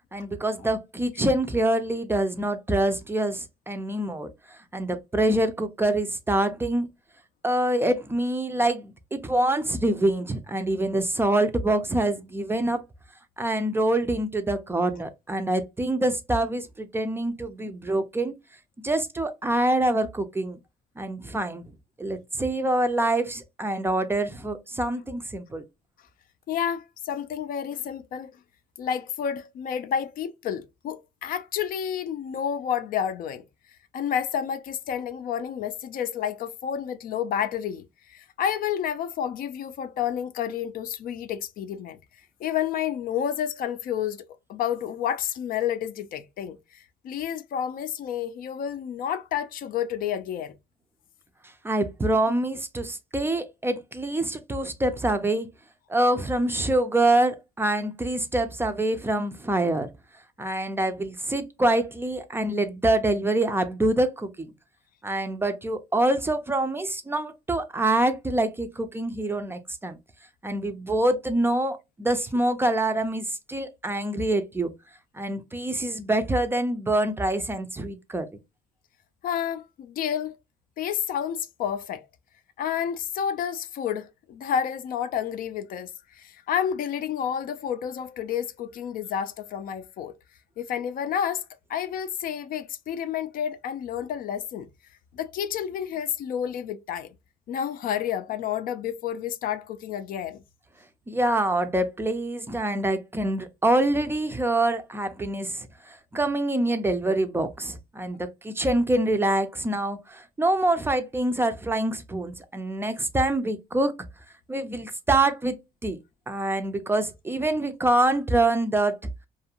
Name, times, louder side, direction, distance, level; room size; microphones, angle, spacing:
voice 1, 0.1-6.9 7.4-12.8 13.4-18.3 18.8-20.6 21.0-21.7 22.0-25.6 51.6-55.5 55.9-59.9 60.4-64.5 65.0-70.0 70.4-74.7 75.1-78.3 101.1-113.9 114.5-116.0 116.3-119.0, right 1 dB, 15° right, 0.4 m, -25 dB
voice 2, 26.5-28.3 28.8-33.4 33.9-42.0 42.4-50.6 79.2-80.4 80.8-82.0 82.6-90.2 90.6-91.4 91.7-94.7 95.1-97.1 97.5-100.4, left 9 dB, 55° left, 0.4 m, -30 dB
2.5 x 2.4 x 2.8 m
cardioid pair, 110°, 17 cm